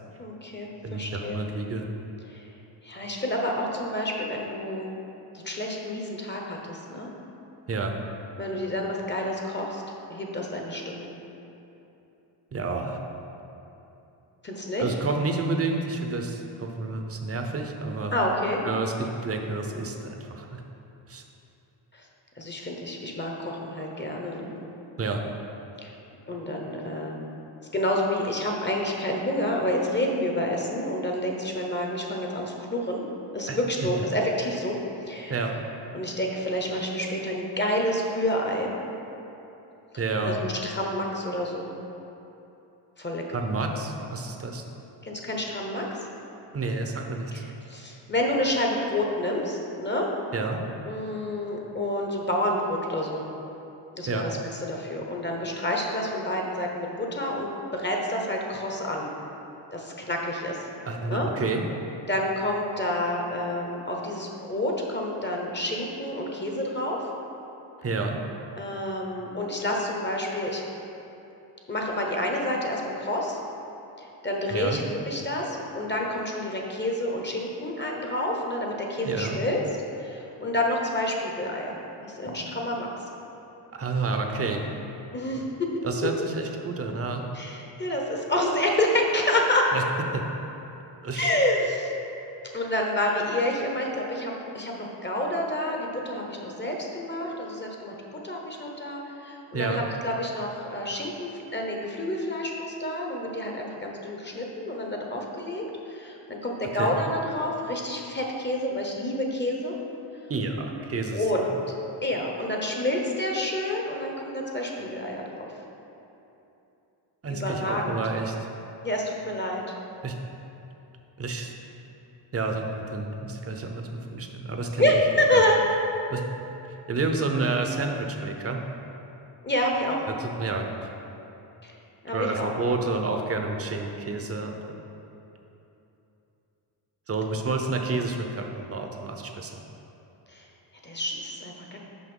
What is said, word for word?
Okay, Finde ich ja verstehe. Ja, ich finde aber auch zum Beispiel, wenn du so 'n schlechten, miesen Tag hattest, ne? Ja. Wenn du dir dann was Geiles kochst, hebt das deine Stimmung. Ja. Findest du Also, nicht? Kochen nicht unbedingt. Ich finde das Kochen immer 'n bisschen nervig, aber Ah, okay. wenn man was gut Leckeres isst einfach, ne? Also, ich finde ich ich mag Kochen halt gerne, ne? Ja. Und dann, ähm ist genauso wie ich habe eigentlich keinen Hunger, aber jetzt reden wir über Essen und dann denkt sich mein Magen, ich fange jetzt an zu knurren. Ist wirklich so, ist effektiv so. Ja. Und ich denke, vielleicht mache ich mir später 'n geiles Rührei. Oder so 'n Ja. Stracciatella oder so. Voll lecker. Was ist das? Kennst du kein Stracciatella? Ne, sagt mir nichts. Wenn du 'ne Scheibe Brot nimmst, ne, Ja. hm, und so Bauernbrot oder so, das ist so Ja. das Beste dafür. Und dann bestreichst du das von beiden Seiten mit Butter und brätst das halt kross an, dass es knackig ist, Ah, ne? okay. Dann kommt da ähm, auf dieses Brot kommt dann Schinken und Käse drauf. Ja. Ähm, und ich lasse zum Beispiel ich mache immer die eine Seite erst mal kross, dann drehe Ja. ich ich das und dann kommt schon direkt Käse und Schinken halt drauf, ne, damit der Käse Ja. schmilzt und dann noch zwei Spiegeleier. Das ist 'n Stracciatella. Ah, okay. Das hört sich echt gut an, ja. Ja, das ist auch sehr lecker. Und dann variiere ich immer. Ich glaube, ich habe ich habe noch Gouda da, die Butter habe ich noch selbst gemacht, also selbstgemachte Butter habe ich noch da. Und dann habe ich, Ja. glaube ich, noch, äh, Schinken äh, ne, Geflügelfleischwurst da, dann wird die halt einfach ganz dünn geschnitten und dann da draufgelegt. Dann kommt der Okay. Gouda da drauf, richtig Fettkäse, weil ich liebe Käse. Ja, Käse ist sehr Und gut. ja, und dann schmilzt der schön und dann kommen da zwei Spiegeleier drauf. Jetzt kriege ich auch Überragend. Hunger, echt. Ja, es tut mir leid. Ich ich ja, dann dann muss ich gleich auch erst mal frühstücken, aber das kenne ich auf jeden Fall. Ja, wir haben so 'n, äh, Sandwich-Maker. Ja, habe ich auch. Also, ja. Habe Oder ich einfach auch. Brote und auch gerne mit Schinken, Käse. So 'n geschmolzener Käse schmeckt halt noch mal automatisch besser. Ja, der sch ist einfach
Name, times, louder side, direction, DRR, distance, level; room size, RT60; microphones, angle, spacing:
voice 1, 0.2-1.5 2.3-2.4 2.8-5.0 5.4-7.1 8.4-9.8 10.1-11.1 14.4-14.9 18.1-18.6 21.9-22.0 22.4-24.5 25.8-25.9 26.3-27.2 27.7-33.0 33.3-34.8 35.1-35.4 35.9-38.7 40.2-41.7 43.0-43.2 45.0-45.9 47.3-47.4 47.7-50.1 50.8-53.2 54.0-54.3 54.7-59.1 59.7-60.6 61.1-61.3 62.1-67.0 68.6-70.6 71.7-73.4 74.0-79.6 80.0-81.8 82.0-82.9 85.1-85.4 87.3-89.7 91.1-91.9 92.5-97.9 98.2-109.7 111.1-111.4 112.0-115.5 117.3-118.0 118.8-119.6 124.8-125.6 129.4-130.0 131.6-131.7 132.0-132.5 140.3-140.5 140.8-141.8, left 1 dB, 25° left, 0 dB, 0.9 m, -28 dB
voice 2, 0.8-1.8 7.7-8.0 12.5-13.0 14.8-18.1 18.6-20.6 21.1-21.2 25.0-25.2 33.5-33.6 35.3-35.6 40.0-40.4 43.3-44.6 46.5-47.4 50.3-50.6 54.1-54.3 60.9-61.7 67.8-68.2 74.5-74.8 79.0-79.4 83.7-84.6 85.8-87.2 89.7-89.8 90.1-90.2 91.0-91.3 99.5-99.8 106.7-107.0 110.3-111.3 117.2-118.5 120.0-120.1 121.2-121.5 122.3-124.9 125.3-125.4 126.1-126.2 126.9-128.6 130.2-130.7 132.1-134.7 137.1-139.6, right 3 dB, 30° right, 4 dB, 0.7 m, -29 dB
6.2 x 5.3 x 5.4 m, 2.9 s
cardioid pair, 105°, 47 cm